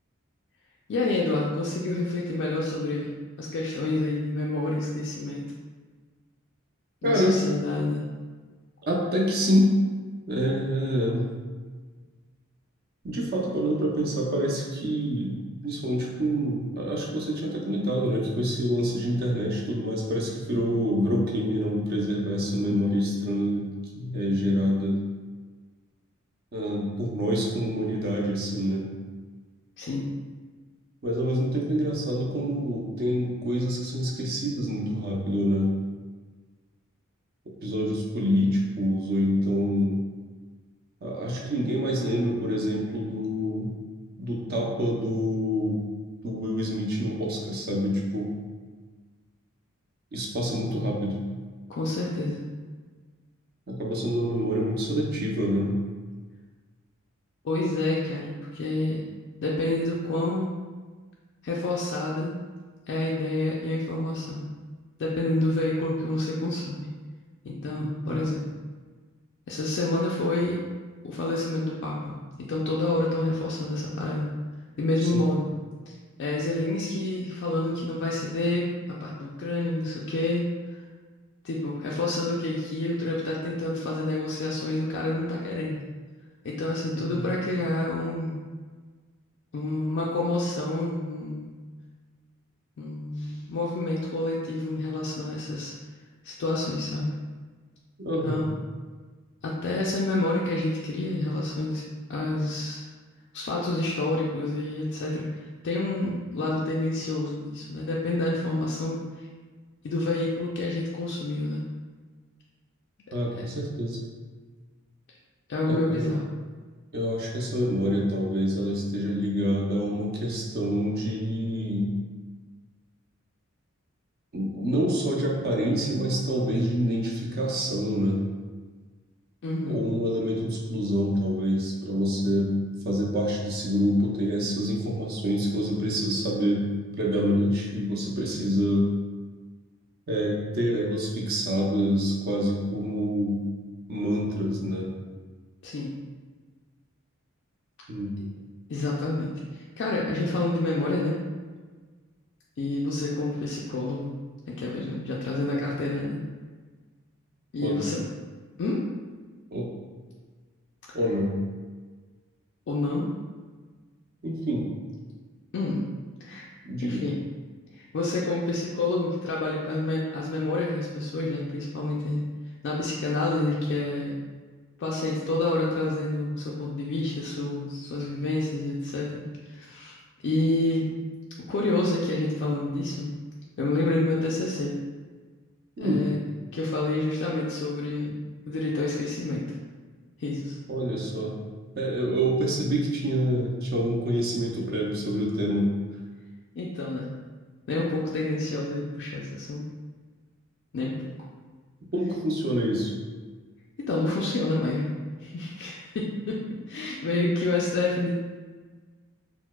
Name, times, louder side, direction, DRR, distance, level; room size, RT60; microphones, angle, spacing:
voice 1, 0.9-5.4 7.0-8.0 29.8-30.1 51.8-52.5 57.4-59.0 59.4-60.5 61.4-62.3 62.9-64.5 65.0-66.9 67.4-68.4 69.5-70.6 71.0-74.3 74.8-75.5 75.9-76.0 76.2-80.5 80.7-80.8 81.4-85.8 86.4-88.4 89.5-91.6 92.8-95.7 96.2-97.2 98.2-98.5 99.4-101.8 102.1-102.9 103.3-105.3 105.6-109.3 109.8-111.6 115.5-116.2 129.4-129.8 145.6-145.9 148.7-151.2 152.6-154.1 154.6-156.2 157.5-158.0 158.6-158.8 160.9-161.0 162.7-163.1 165.5-165.8 166.2-166.5 166.8-167.1 167.8-172.2 172.6-174.1 174.8-180.0 180.2-180.9 181.5-183.1 183.6-184.8 185.8-186.2 186.5-188.1 188.5-189.4 190.2-190.6 196.6-197.1 197.7-199.7 200.7-201.1 203.9-204.9 205.2-206.4 206.7-208.1, left 2 dB, 55° left, -4 dB, 0.3 m, -28 dB
voice 2, 7.0-7.4 8.8-9.7 10.3-11.3 13.0-15.4 15.6-23.7 24.0-25.0 26.5-28.9 31.0-35.7 37.6-40.0 41.0-43.7 44.2-45.8 46.2-48.3 50.1-51.2 53.7-55.8 67.8-68.2 75.0-75.2 86.9-87.3 98.0-98.4 113.1-114.1 115.7-116.1 116.9-121.9 124.3-128.2 129.7-132.5 132.8-136.6 137.0-138.9 140.1-143.4 143.9-144.9 147.9-148.1 157.6-157.8 159.5-159.7 160.9-161.3 164.2-164.6 166.6-167.0 185.8-186.0 190.7-191.4 191.8-195.7 201.9-202.9, equal, 45° right, -2 dB, 0.5 m, -26 dB
4.3 x 2.0 x 2.2 m, 1.4 s
head